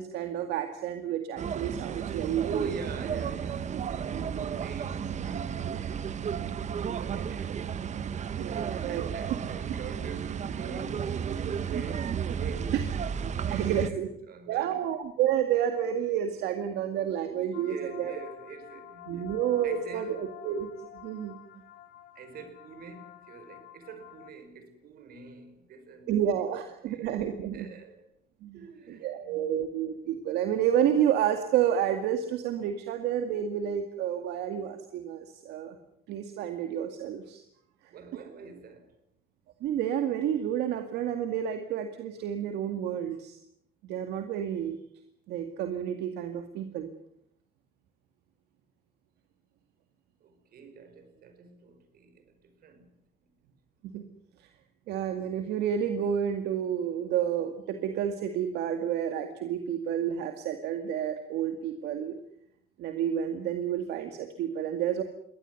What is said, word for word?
this kind of accent which actually sounds very Oh yeah, yeah. aggressive. Yeah, they, they are very stagnant on their language use and Yes, their yes, it's no, I it's not. said I said Pune. She was like, it's not Pune, it's Pune. This and Yeah, right. Yeah, people. I mean, even if you ask a address to some rickshaw there, they'll be like, uh, "Why are you asking us? Uh, please find it yourselves." why, why, why is that? I mean, they are very rude and upfront. I mean, they like to actually stay in their own worlds. They are not very like community kind of people. Okay, that is that is totally uh, different. Yeah, I mean, if you really go into the typical city part where actually people have settled there, old people and everyone, then you will find such people. And there's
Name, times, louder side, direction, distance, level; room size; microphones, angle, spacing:
voice 1, 0.0-2.5 7.1-7.3 8.3-9.1 12.7-12.8 13.5-14.1 14.5-18.1 19.1-21.4 26.1-27.7 28.4-35.8 36.1-37.4 37.8-37.9 39.6-43.4 43.8-44.8 45.3-46.9 53.9-54.0 54.4-54.5 54.9-62.2 62.8-65.0, right 9 dB, 80° right, 2.1 m, -30 dB
sound 1, 1.4-13.9, right 7 dB, 45° right, 1.4 m, -33 dB
voice 2, 2.4-6.3 6.9-12.9 13.5-14.8 17.6-19.3 19.6-20.2 22.1-26.2 26.8-27.2 27.5-28.1 28.5-29.5 37.9-39.0 50.2-53.3, right 5 dB, 60° right, 5.3 m, -44 dB
sound 2, 17.5-24.3, left 12 dB, 75° left, 2.2 m, -49 dB
22.5 x 18.5 x 9.4 m
cardioid pair, 110°, 17 cm